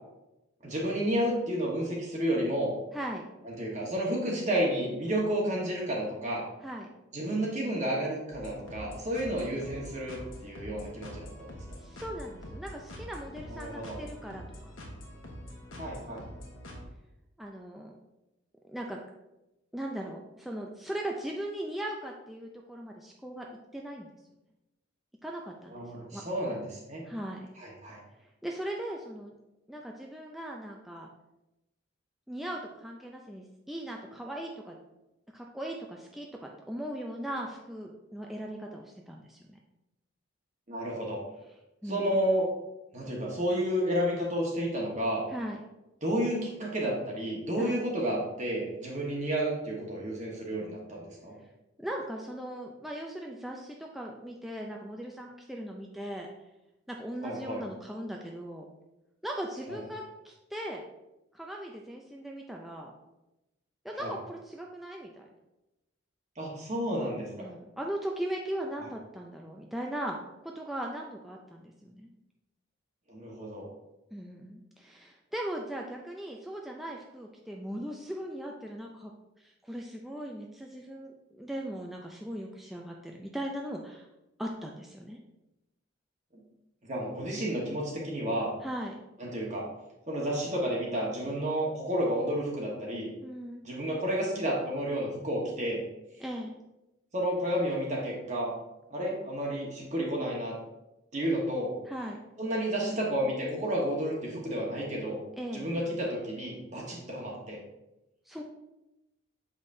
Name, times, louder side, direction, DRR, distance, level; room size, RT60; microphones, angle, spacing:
voice 1, 0.6-2.7 3.6-6.4 7.1-11.5 13.5-14.0 15.7-16.2 25.7-27.0 27.6-28.0 40.7-41.2 41.8-42.5 42.9-45.2 46.0-51.3 57.2-57.6 59.7-59.8 64.0-64.1 66.4-67.5 73.1-73.7 86.3-86.4 86.8-88.5 89.2-89.7 90.1-93.1 93.6-95.8 97.1-98.5 98.9-100.5 101.1-101.7 102.4-105.2 105.5-107.6, equal, 35° right, -3 dB, 1.2 m, -31 dB
voice 2, 2.9-3.2 6.6-6.9 11.8-14.7 17.4-17.9 18.6-19.0 19.7-23.5 23.7-24.1 25.2-26.2 27.0-27.5 28.2-29.3 29.7-31.1 32.3-34.8 35.3-39.6 41.8-42.1 45.3-45.6 47.6-47.8 51.8-56.3 56.9-58.7 59.2-60.9 61.3-62.9 63.8-65.3 67.4-70.2 70.4-72.1 74.1-79.1 79.4-84.1 84.4-85.2 88.6-89.0 93.2-93.7 96.2-96.5 101.9-102.2 105.4-105.6 108.3-108.4, right 1 dB, ahead, -1 dB, 0.4 m, -39 dB
sound 1, 8.3-16.8, equal, 75° left, 1.2 m, -45 dB
7.3 x 5.3 x 2.6 m, 0.97 s
head